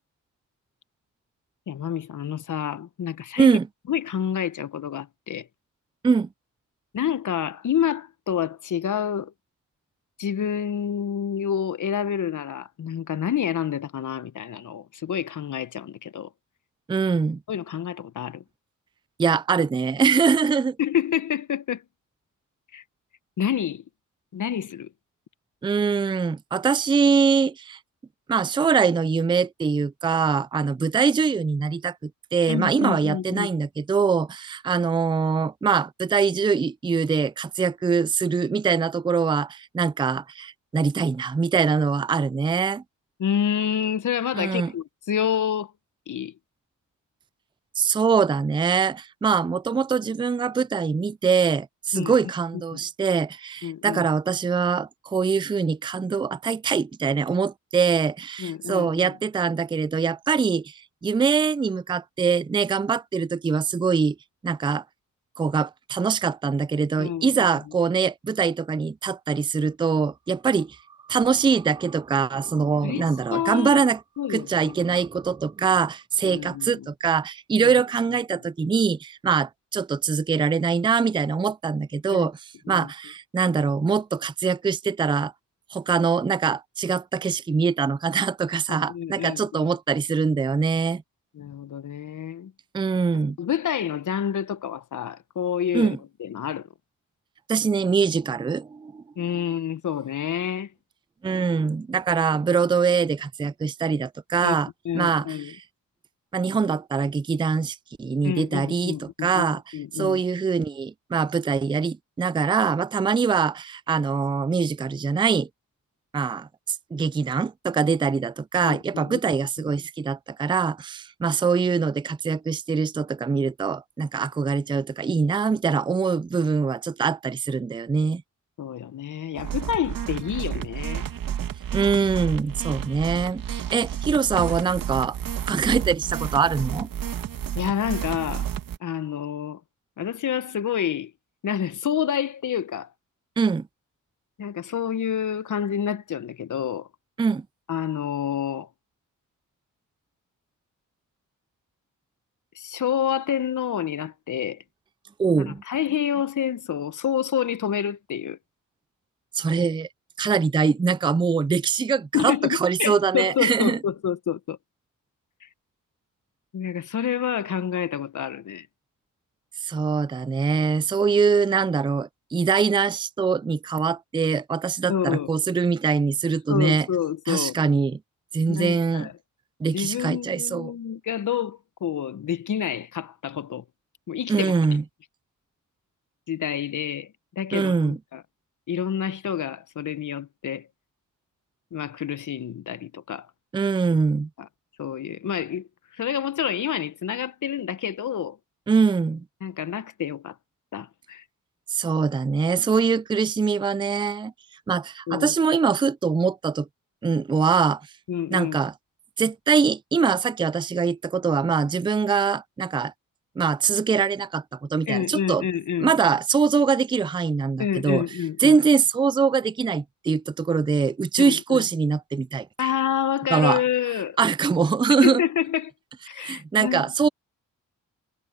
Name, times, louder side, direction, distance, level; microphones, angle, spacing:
voice 1, 1.7-3.5 3.9-5.5 6.9-9.3 10.2-16.3 17.5-18.4 20.8-21.8 22.7-22.8 23.4-23.8 24.3-24.9 32.5-33.5 43.2-45.7 46.1-46.3 51.9-52.1 52.7-52.8 53.6-54.1 58.4-59.1 67.0-67.3 72.8-73.0 73.3-73.9 74.2-74.7 76.2-76.9 77.6-77.7 78.1-78.2 82.1-82.3 82.7-82.9 88.7-89.7 91.4-92.5 93.1-96.7 99.2-100.7 104.4-104.6 104.8-105.5 108.2-109.4 109.7-110.2 118.6-119.2 128.6-131.1 137.5-138.5 138.8-139.6 140.0-141.1 141.4-142.9 144.4-146.9 147.7-148.7 152.5-154.6 155.5-158.4 162.1-164.6 165.4-165.5 166.5-168.7 174.9-175.3 176.5-177.6 178.5-179.1 179.7-183.6 184.1-184.5 186.3-187.1 187.4-188.2 188.7-190.7 191.7-193.3 194.4-194.5 194.8-195.7 196.0-198.4 199.4-200.3 200.7-201.2 205.1-205.3 208.1-208.6 214.9-215.9 217.6-218.6 221.2-221.6 222.6-224.2 225.0-225.7 226.1-226.9, left 9 dB, 65° left, 1.2 m, -28 dB
voice 2, 16.9-17.4 19.2-20.8 25.6-27.8 28.3-42.8 44.3-44.7 47.8-64.2 64.4-64.8 65.4-70.8 71.1-74.0 74.3-85.3 85.7-91.0 92.7-93.4 95.7-96.0 97.5-99.0 101.2-104.7 104.9-105.6 106.3-115.5 116.1-128.2 131.7-135.2 135.5-136.9 143.4-143.7 147.2-147.5 155.2-155.6 159.3-159.9 160.2-163.8 169.6-176.9 177.3-178.0 178.3-179.1 179.6-180.7 184.3-184.8 187.5-188.0 193.5-194.3 198.7-199.2 201.7-204.3 204.7-206.7 207.0-207.8 208.3-208.7 209.2-212.9 213.4-215.5 215.8-218.0 218.4-222.7 223.3-223.6 224.2-225.2 226.2-227.1, right 5 dB, 15° right, 0.4 m, -23 dB
sound 1, 129.4-138.8, right 9 dB, 80° right, 1.9 m, -31 dB
cardioid pair, 65°, 33 cm